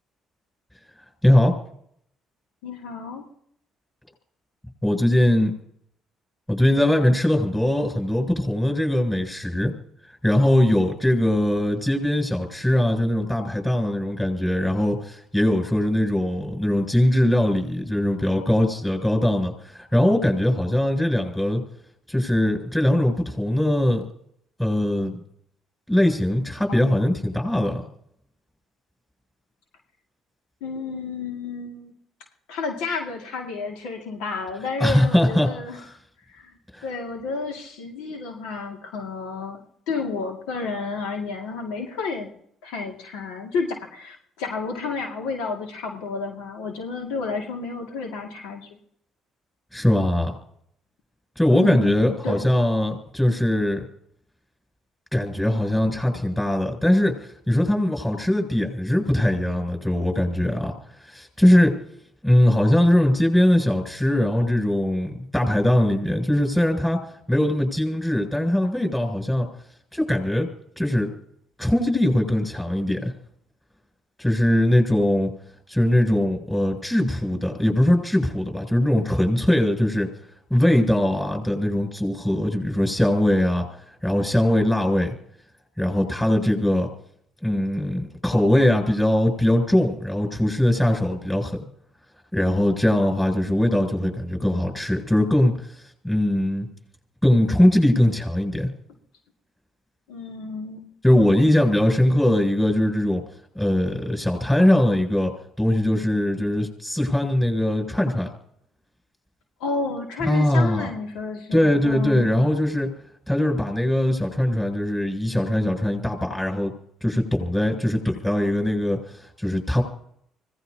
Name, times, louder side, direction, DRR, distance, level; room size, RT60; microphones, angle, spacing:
voice 1, 1.2-1.5 4.8-5.5 6.5-9.7 10.2-21.6 22.1-24.1 24.6-25.2 25.9-27.8 34.8-35.5 36.7-36.8 49.7-50.4 51.4-53.8 55.1-57.1 57.5-60.7 61.1-61.7 62.2-67.0 67.3-69.5 69.9-70.5 70.8-71.1 71.6-73.1 74.2-75.3 75.7-80.1 80.5-83.6 84.0-85.1 85.8-86.9 87.4-91.7 92.3-95.5 96.0-96.7 97.2-98.7 101.0-103.2 103.5-105.3 105.6-108.3 110.2-110.9 111.5-112.9 113.3-116.7 117.0-119.8, left 1 dB, 10° left, 3 dB, 7.6 m, -21 dB
voice 2, 2.6-3.2 30.6-31.9 32.5-35.8 36.3-36.5 36.8-39.6 39.9-42.3 42.6-48.8 51.5-52.5 100.1-100.9 109.6-112.3, left 4 dB, 80° left, 2 dB, 2.2 m, -31 dB
25.0 x 18.5 x 2.8 m, 0.67 s
supercardioid pair, 65°, 0 cm